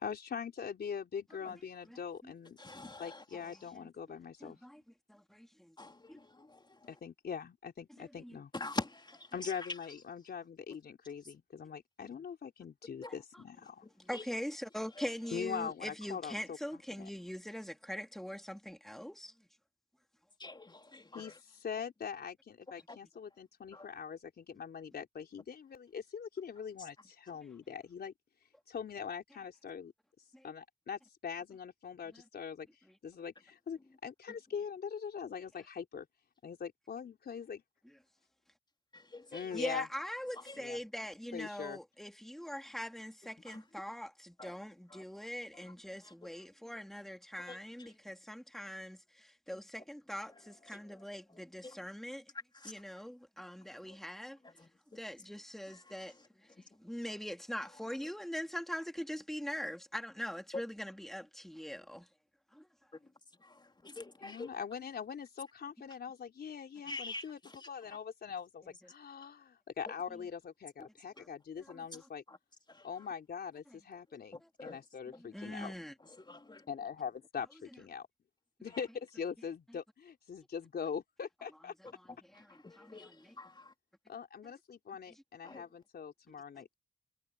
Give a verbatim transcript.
I was trying to be a big girl and be an adult, and like, yeah, I don't want to go by myself. I think, yeah, I think, I think no. I'm driving my, I'm driving the agent crazy because I'm like, I don't know if I can do this now. Okay, so can you, Meanwhile, if you cancel, so can you use it as a credit towards something else? He said that I can, if I cancel within twenty-four hours, I can get my money back. But he didn't really, it seemed like he didn't really want to tell me that. He like told me that when I kind of started, uh, not, not spazzing on the phone, but I just started, I was like, this is like, I was like, I'm kind of scared. And da, da, da, da. I was like, I was like hyper. And he's like, well, you could, he's like, Mm, yeah, yeah, I would say yeah, that, you know, sure. if you are having second thoughts, don't do it and just wait for another time, because sometimes those second thoughts is kind of like the discernment, you know, um, that we have that just says that maybe it's not for you. And then sometimes it could just be nerves. I don't know. It's really going to be up to you. I don't know. I went in, I went in so confident. I was like, yeah, yeah, I'm going to do it. Blah, blah, blah. Then all of a sudden I was, I was like, oh, like an hour later, I was like, okay, I got to pack. I got to do this. And I'm just like, oh my God, this is happening. And I started freaking mm. out. And I haven't stopped freaking out. Sheila says, don't, says, just go. Well, I'm going to sleep on it. And I have until tomorrow night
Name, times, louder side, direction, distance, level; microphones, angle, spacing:
voice 1, 0.0-2.6 3.0-4.6 6.9-8.5 9.3-13.9 15.3-17.1 21.1-28.1 28.7-29.9 30.4-32.7 33.0-36.1 36.4-37.6 39.3-39.9 40.6-40.8 41.3-41.8 64.2-72.2 72.8-75.7 76.7-78.1 78.6-81.7 84.1-86.7, left 7 dB, 80° left, 4.1 m, -42 dB
voice 2, 2.6-3.2 5.8-6.6 8.5-9.6 13.0-13.1 14.1-14.2 20.4-21.2 23.7-23.8 39.1-39.4 44.4-44.5 47.5-47.6 50.7-50.8 52.6-52.7 54.6-54.7 63.8-64.5 66.9-67.2 74.6-74.8 75.6-75.7 76.3-76.6 82.6-83.7 85.4-85.6, left 2 dB, 25° left, 3.4 m, -44 dB
voice 3, 3.7-4.8 5.1-5.8 6.1-6.2 8.0-8.4 14.0-19.3 30.3-30.5 32.1-32.2 39.5-52.2 52.6-54.4 54.9-56.5 56.8-62.1 62.5-62.7 71.2-71.3 71.7-71.8 74.4-74.5 75.1-75.9 81.8-81.9 82.2-83.3 85.1-85.2, equal, ahead, 2.6 m, -43 dB
cardioid pair, 55°, 16 cm